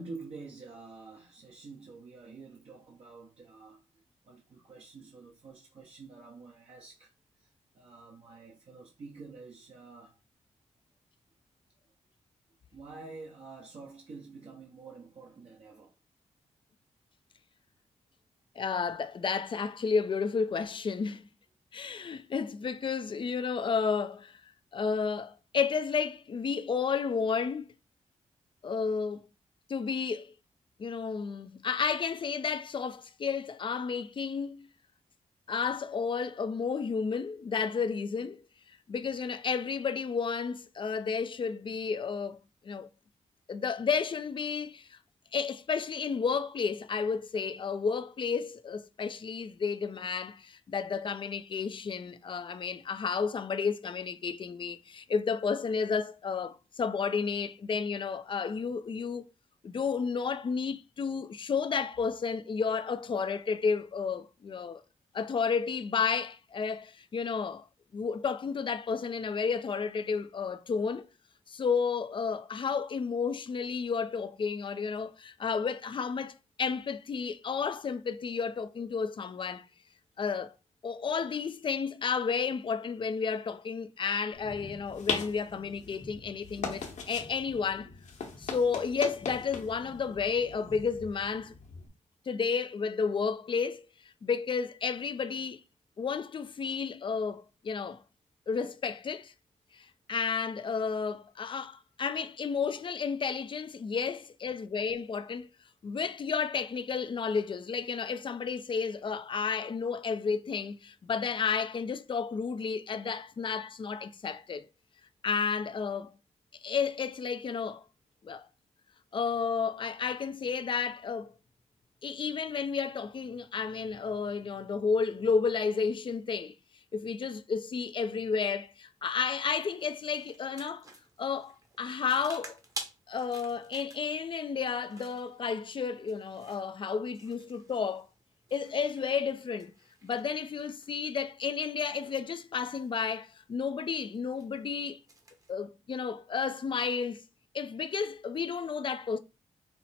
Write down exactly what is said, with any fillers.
To today's uh, session. So we are here to talk about uh, multiple questions. So the first question that I'm going to ask uh, my fellow speaker is uh, why are soft skills becoming more important than ever? Uh, th- that's actually a beautiful question. It's because, you know, uh, uh, it is like we all want uh, to be, you know, mm, I, I can say that soft skills are making us all uh, more human. That's the reason. Because, you know, everybody wants, uh, there should be, uh, you know, the, there shouldn't be, e- especially in workplace, I would say a workplace especially they demand that the communication, uh, I mean, uh, how somebody is communicating me. If the person is a s- uh, subordinate, then you know, uh, you you do not need to show that person your authoritative uh, your authority by uh, you know, w- talking to that person in a very authoritative uh, tone. So uh, how emotionally you are talking, or you know, uh, with how much empathy or sympathy you're talking to someone, uh, all these things are very important when we are talking, and uh, you know, when we are communicating anything with a- anyone. So yes, that is one of the very uh, biggest demands today with the workplace, because everybody wants to feel uh, you know, respected. And uh, uh, I mean, emotional intelligence, yes, is very important with your technical knowledges. Like, you know, if somebody says, uh, I know everything, but then I can just talk rudely, uh, that's that's not accepted. And uh, it, it's like, you know, well, uh, I, I can say that uh, e- even when we are talking, I mean, uh, you know, the whole globalization thing, if we just see everywhere, i i think it's like, uh, you know, uh, how uh, in in India the culture, you know, uh, how we used to talk is, is very different. But then if you'll see that in India, if you're just passing by, nobody nobody uh, you know, uh, smiles, if because we don't know that person.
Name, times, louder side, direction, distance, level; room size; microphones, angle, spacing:
voice 1, 0.0-7.1 7.4-7.5 7.7-10.2 12.7-15.9 21.9-22.0, right 3 dB, 55° right, 0.9 m, -48 dB
voice 2, 18.6-21.2 21.7-24.4 24.7-27.7 28.6-29.3 29.7-30.3 30.8-34.7 35.5-38.4 38.9-42.4 42.6-42.9 43.5-45.0 45.3-59.2 59.6-64.8 65.1-67.7 67.9-71.1 71.5-79.7 80.2-80.5 80.8-87.9 88.4-91.5 92.3-95.6 96.0-98.0 98.5-99.3 99.7-105.5 105.8-114.7 115.2-116.1 116.6-117.8 118.2-118.5 119.1-121.3 122.0-126.5 126.9-130.9 131.2-132.6 133.1-138.1 138.5-139.7 140.0-145.0 145.5-147.2 147.5-149.2, left 5 dB, 40° left, 0.4 m, -32 dB
sound 1, 84.3-91.9, left 5 dB, 75° left, 1.1 m, -40 dB
sound 2, 129.7-145.5, right 1 dB, 25° right, 0.9 m, -51 dB
5.6 x 2.0 x 4.1 m
cardioid pair, 100°, 12 cm